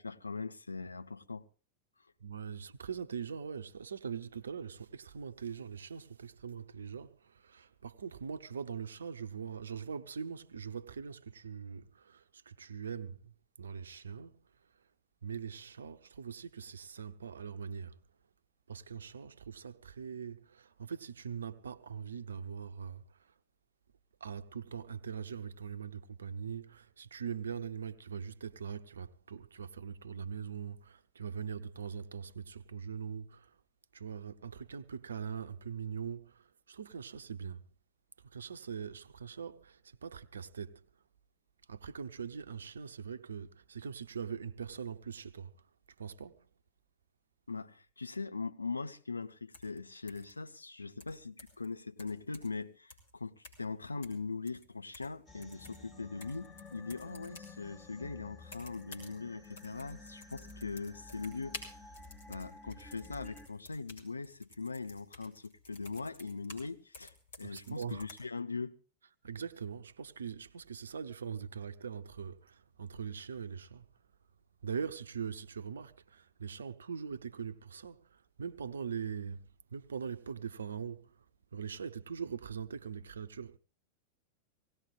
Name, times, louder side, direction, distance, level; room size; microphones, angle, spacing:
voice 1, 0.0-1.4 47.5-61.8 62.3-68.8, left 4 dB, 80° left, 0.8 m, -41 dB
voice 2, 2.2-13.3 13.6-14.4 15.2-18.0 18.7-23.2 24.2-33.6 33.9-37.6 38.2-40.8 41.7-45.5 46.0-46.5 67.4-68.1 69.2-73.9 74.6-81.2 81.5-83.6, right 7 dB, 70° right, 0.7 m, -42 dB
keyboard typing mac, 49.5-49.8 50.1-50.3 51.0-51.6 52.0-52.6 52.9-53.1 53.4-53.7 54.0-55.2 55.4-57.6 58.4-59.2 59.4-66.7 66.9-68.2, left 2 dB, 60° left, 4.3 m, -52 dB
sound 1, 55.3-63.5, left 3 dB, 25° left, 3.1 m, -52 dB
18.0 x 17.5 x 3.6 m
figure-of-eight pair, 90°, 0 cm